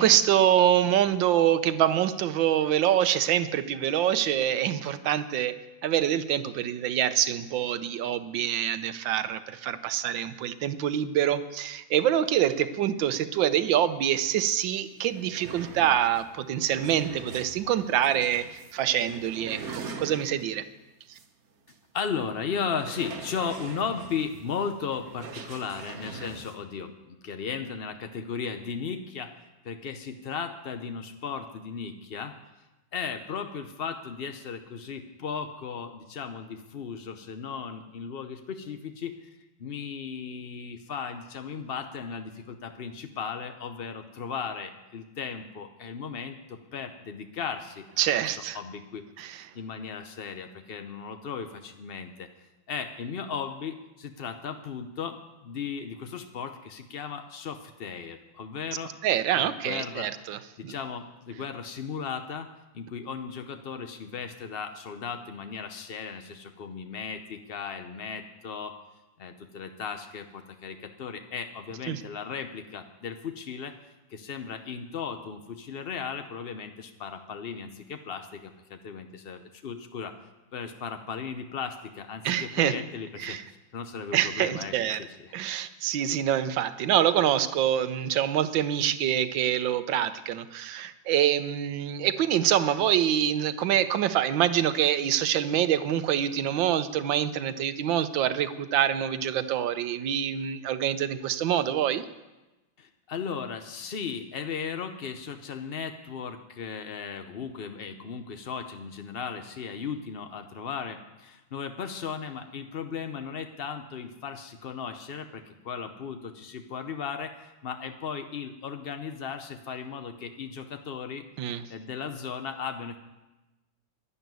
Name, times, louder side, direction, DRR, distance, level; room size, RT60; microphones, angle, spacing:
voice 1, 0.0-5.6 5.8-20.6 48.0-48.6 49.2-49.4 59.0-60.7 71.9-72.0 82.2-82.7 83.2-83.4 84.1-85.0 85.3-102.0 121.4-121.6, right 10 dB, 80° right, 12 dB, 1.5 m, -25 dB
sound 1, 14.6-14.7 14.9-20.6 21.1-21.3 21.7-21.8 22.7-26.6, right 4 dB, 55° right, 1.5 m, -42 dB
voice 2, 21.9-29.3 29.6-32.3 32.9-39.3 39.6-47.9 48.1-48.2 48.5-49.0 49.5-52.3 52.7-58.9 59.3-60.1 60.6-62.5 62.7-68.8 69.2-73.8 74.1-80.1 80.5-84.7 85.0-85.3 102.8-121.2 121.7-123.0, left 6 dB, 65° left, 7 dB, 0.5 m, -36 dB
11.5 x 11.0 x 9.3 m, 1.1 s
omnidirectional pair, 2.1 m